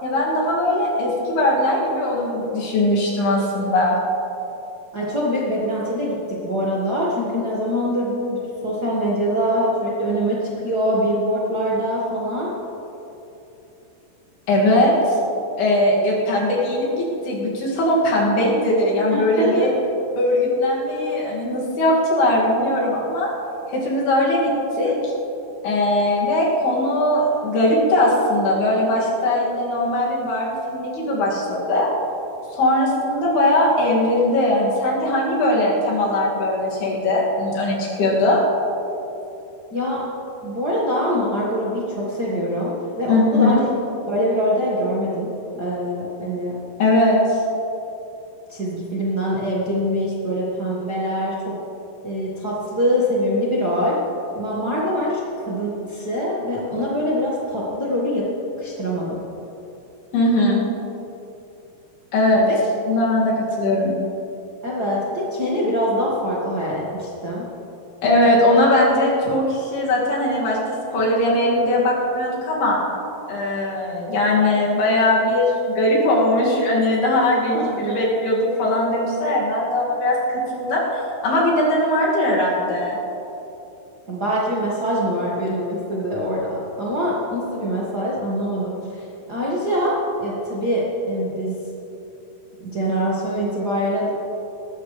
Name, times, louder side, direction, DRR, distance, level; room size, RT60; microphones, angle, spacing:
voice 1, 0.0-4.0 14.5-14.9 15.6-19.7 20.2-23.3 23.7-25.1 25.6-31.9 32.5-38.4 43.1-43.6 46.8-47.2 60.1-60.6 62.1-62.5 62.9-63.9 68.0-70.6 70.9-72.8 73.3-80.8 81.2-83.0, left 1 dB, 75° left, -4 dB, 4.3 m, -20 dB
voice 2, 4.9-8.4 8.6-12.5 19.1-19.7 39.7-40.0 40.4-43.7 44.1-46.6 48.5-51.5 52.0-54.0 54.3-58.2 58.6-59.2 62.3-62.6 64.6-67.5 77.5-78.0 84.1-91.5 92.6-94.1, equal, 45° right, -7 dB, 1.4 m, -24 dB
18.5 x 14.5 x 3.3 m, 3.0 s
omnidirectional pair, 4.6 m